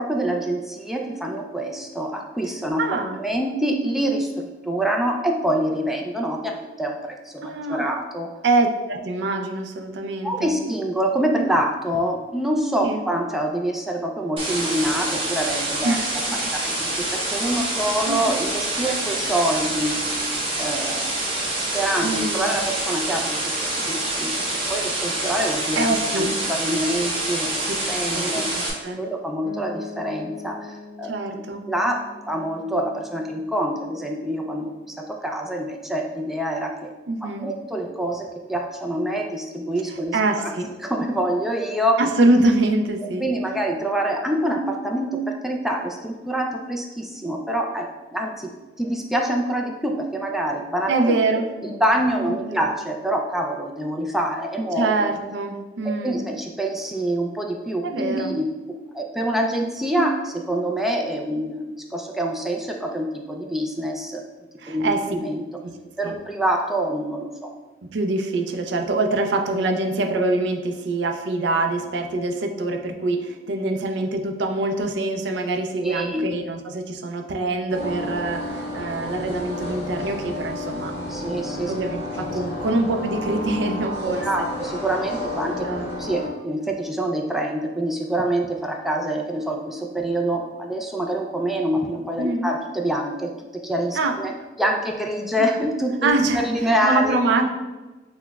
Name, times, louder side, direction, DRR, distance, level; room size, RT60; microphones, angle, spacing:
voice 1, 0.0-8.3 10.2-20.0 20.6-21.1 21.6-24.3 24.7-31.4 31.7-36.9 37.2-40.5 40.8-42.0 43.2-48.5 48.8-51.2 51.6-55.1 56.0-64.2 64.7-65.4 66.0-67.5 75.8-76.3 81.1-81.7 84.0-94.3 94.6-97.2, right 1 dB, ahead, 1 dB, 0.3 m, -26 dB
voice 2, 2.8-3.2 7.4-7.9 8.4-10.5 12.8-13.0 15.8-16.1 18.0-18.4 22.0-22.5 25.8-26.3 28.1-29.0 31.0-31.6 37.1-37.5 40.1-40.7 42.0-43.3 50.9-51.5 52.1-52.6 54.7-56.2 57.8-58.3 64.6-65.0 65.6-65.7 66.0-66.2 67.8-80.9 81.7-84.3 85.6-85.9 92.2-92.5 93.9-94.1 95.4-95.5 96.0-97.5, right 2 dB, 75° right, 5 dB, 0.4 m, -24 dB
sound 1, 14.4-28.7, right 2 dB, 30° right, 0.6 m, -26 dB
Piano, 29.5-35.2, left 3 dB, 85° left, 0.3 m, -42 dB
sound 2, 77.7-86.3, left 1 dB, 35° left, 1.2 m, -31 dB
5.7 x 2.1 x 2.3 m, 1.2 s
head